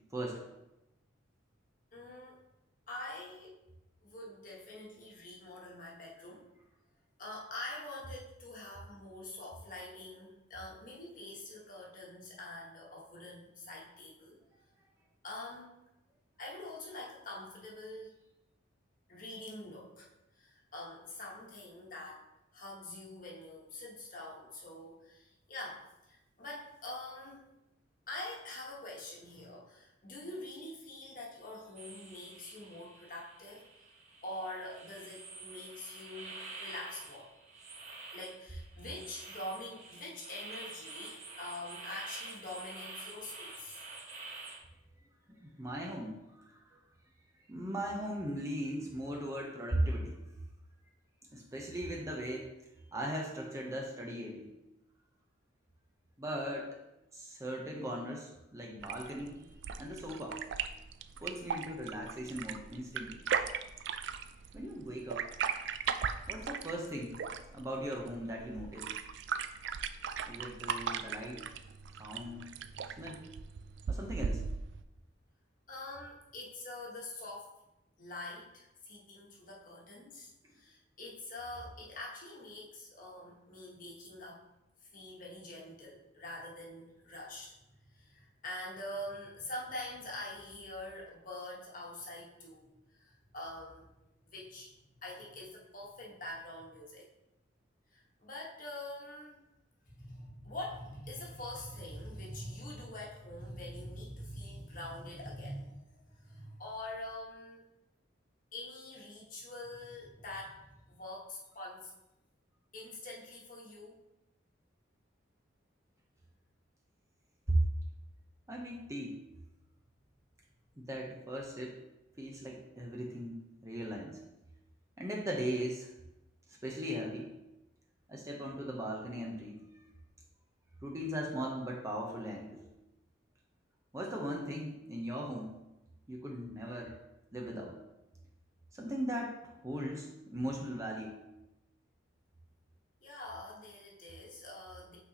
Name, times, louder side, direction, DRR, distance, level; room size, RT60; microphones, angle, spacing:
voice 1, 0.1-0.4 45.3-46.8 47.5-50.2 51.3-52.6 52.9-54.5 56.2-56.8 57.1-59.5 59.8-60.4 61.2-63.2 64.5-65.3 66.3-67.1 67.5-68.9 70.3-71.4 72.0-72.5 73.0-73.2 73.9-74.4 117.5-117.6 118.5-119.2 120.8-121.8 122.2-124.2 125.0-125.9 126.5-127.3 128.1-129.6 130.8-132.7 133.9-135.6 136.1-136.9 137.3-137.7 138.7-141.2, right 1 dB, 15° right, -1 dB, 0.7 m, -38 dB
voice 2, 1.9-2.4 2.9-3.6 4.0-6.5 7.2-14.4 15.2-15.7 16.4-18.1 19.1-22.2 22.5-27.4 28.1-33.7 34.2-43.8 75.7-77.5 78.0-84.4 84.9-87.5 87.9-93.9 94.3-94.7 95.0-97.1 97.9-99.4 99.9-107.6 108.5-110.6 110.9-111.9 112.7-113.9 143.0-145.0, left 1 dB, 40° left, -3 dB, 1.2 m, -45 dB
sound 1, 31.7-44.6, right 3 dB, 35° right, 1.0 m, -48 dB
sound 2, 58.8-74.8, right 6 dB, 65° right, 0.3 m, -38 dB
8.4 x 4.0 x 2.9 m, 0.93 s
head